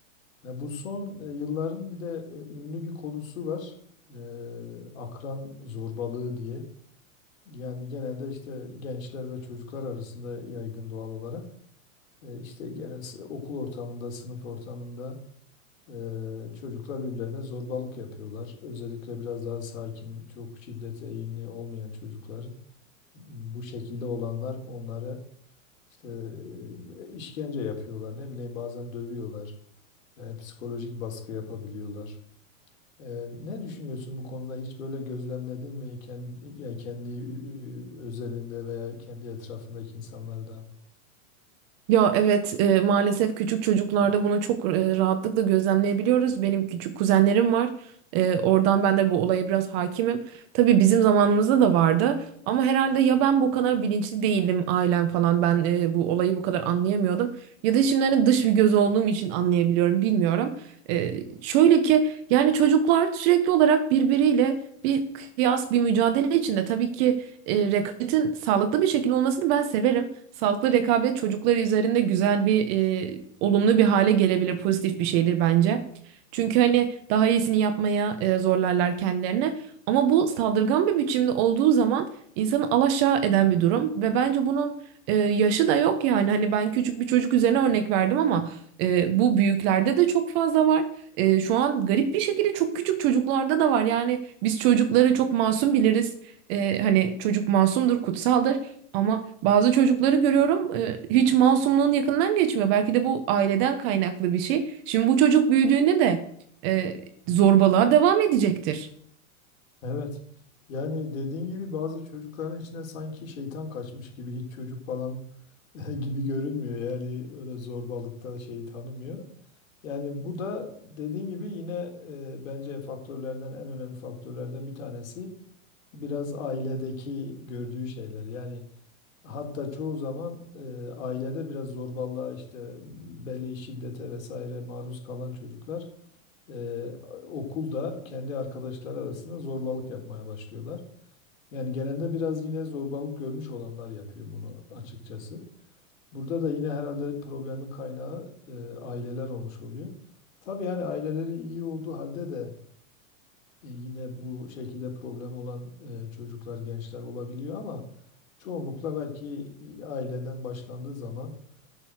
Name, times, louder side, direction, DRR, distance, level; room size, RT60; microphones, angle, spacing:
voice 1, 0.4-3.8 4.1-6.6 7.5-11.4 12.2-15.2 15.9-22.5 23.1-25.2 26.0-29.5 30.2-32.2 33.0-40.6 109.8-110.1 110.7-115.2 115.7-119.3 119.8-125.3 125.9-128.6 129.2-135.8 136.5-140.8 141.5-145.4 146.1-149.9 150.5-152.5 153.6-157.8 158.4-161.3, left 4 dB, 75° left, 3 dB, 4.0 m, -35 dB
voice 2, 41.9-47.9 48.1-57.3 57.6-60.5 60.9-70.1 70.4-75.8 76.3-79.6 79.9-82.1 82.4-84.8 85.1-90.9 91.2-96.1 96.5-106.2 106.6-108.9, right 9 dB, 45° right, 8 dB, 1.3 m, -22 dB
14.0 x 6.7 x 6.6 m, 0.65 s
hypercardioid pair, 135°, 41 cm